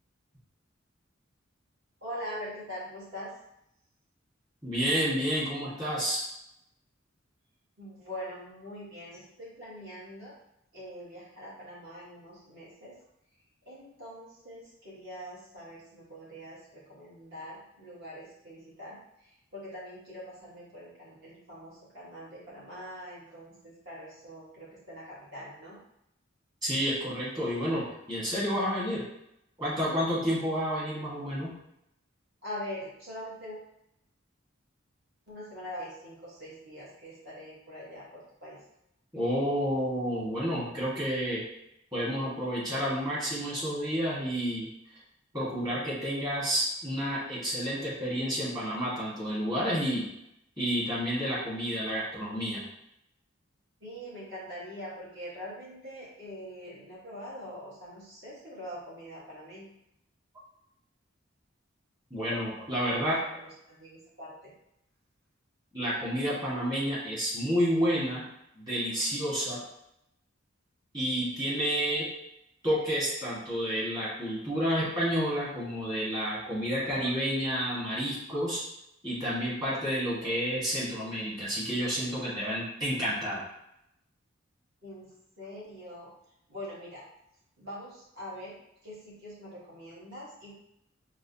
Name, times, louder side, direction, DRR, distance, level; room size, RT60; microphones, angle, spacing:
voice 1, 2.0-3.3 7.8-10.3 10.7-12.9 13.6-25.8 32.4-33.7 35.3-38.6 53.8-59.8 62.9-64.5 84.8-85.1 85.4-86.1 86.5-87.1 87.6-88.6 88.8-90.5, equal, 55° right, -7 dB, 1.5 m, -43 dB
voice 2, 4.6-6.2 26.6-29.0 29.6-31.5 39.1-41.4 41.9-44.7 45.3-50.0 50.6-52.6 62.1-63.1 65.7-68.2 68.5-69.6 70.9-72.1 72.6-78.6 79.0-83.4, equal, 20° right, -8 dB, 1.4 m, -30 dB
4.6 x 2.1 x 2.8 m, 0.80 s
head